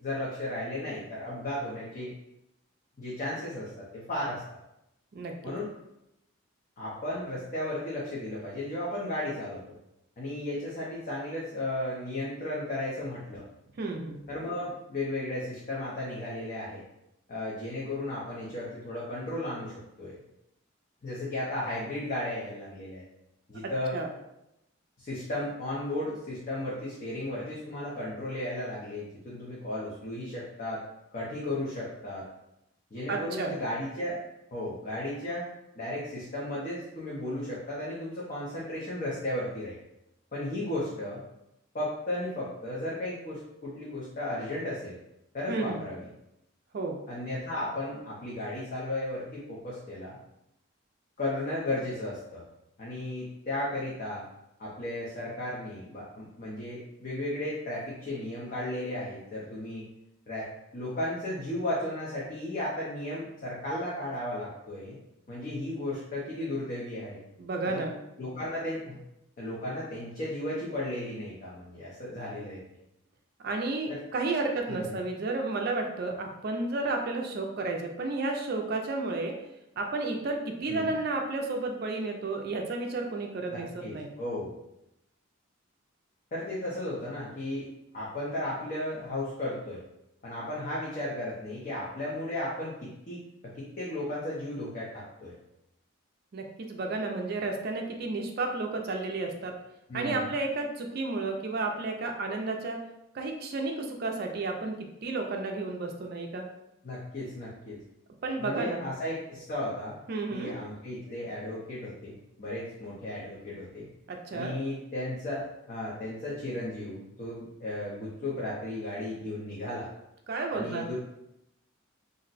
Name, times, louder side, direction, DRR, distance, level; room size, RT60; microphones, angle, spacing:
voice 1, 0.0-2.1 3.0-4.4 5.4-5.7 6.8-9.6 10.2-13.4 14.3-16.8 17.3-20.1 21.0-23.0 23.5-24.0 25.0-30.8 31.1-32.3 32.9-34.2 34.5-35.4 35.8-39.8 40.3-41.2 41.7-45.0 45.3-46.1 47.1-50.2 51.2-52.4 52.8-54.2 54.6-59.8 60.3-60.5 60.7-65.0 65.3-67.2 67.7-67.8 68.2-69.0 69.4-72.6 73.9-74.0 74.7-75.0 80.7-81.0 83.5-84.5 86.3-87.7 87.9-89.8 90.2-95.3 99.9-100.3 106.8-107.8 108.4-110.0 110.3-113.9 114.3-119.9 120.5-121.0, left 1 dB, 40° left, -7 dB, 0.6 m, -35 dB
voice 2, 13.8-14.2 23.6-24.1 33.1-33.6 45.5-45.8 46.7-47.0 67.4-68.0 73.4-79.4 79.8-84.1 96.3-99.5 99.9-102.8 103.1-104.8 105.0-106.5 108.2-108.9 110.1-110.5 114.1-114.6 120.3-120.9, right 3 dB, 45° right, 3 dB, 0.3 m, -32 dB
2.5 x 2.1 x 3.9 m, 0.86 s
head